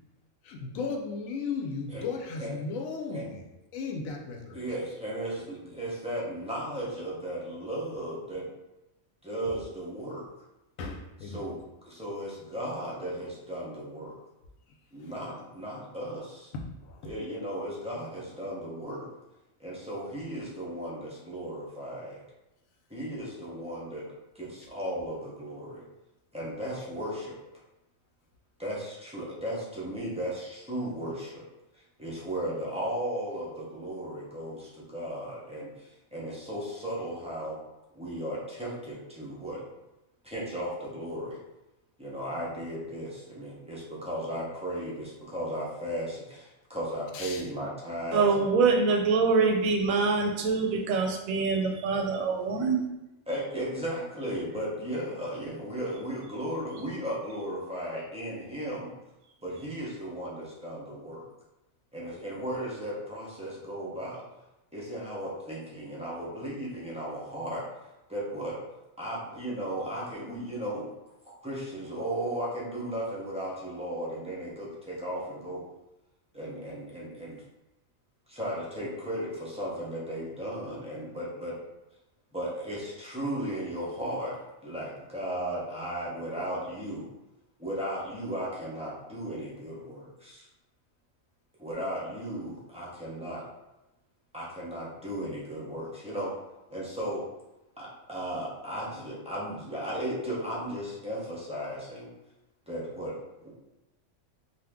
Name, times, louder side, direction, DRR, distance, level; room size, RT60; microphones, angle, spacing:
voice 1, 0.4-3.5 3.7-4.6 10.8-11.4 16.5-17.0 47.1-47.4, left 4 dB, 80° left, 1 dB, 1.0 m, -35 dB
voice 2, 4.5-8.5 9.2-10.2 11.2-14.1 14.9-16.5 17.0-19.1 19.6-22.2 22.9-24.1 24.3-25.8 26.3-27.4 28.6-31.4 31.7-37.6 37.9-39.6 40.2-41.4 42.0-48.5 53.3-58.9 59.4-61.2 61.9-64.2 64.7-67.6 68.1-68.6 69.0-70.9 71.4-75.6 76.3-77.4 78.3-81.6 82.3-87.1 87.6-90.5 91.6-93.4 94.3-96.3 96.7-97.2 97.8-102.1 102.7-103.5, right 1 dB, 10° right, -6 dB, 0.3 m, -35 dB
voice 3, 48.1-52.9, right 4 dB, 90° right, 3 dB, 1.0 m, -25 dB
2.6 x 2.5 x 3.4 m, 0.95 s
omnidirectional pair, 1.4 m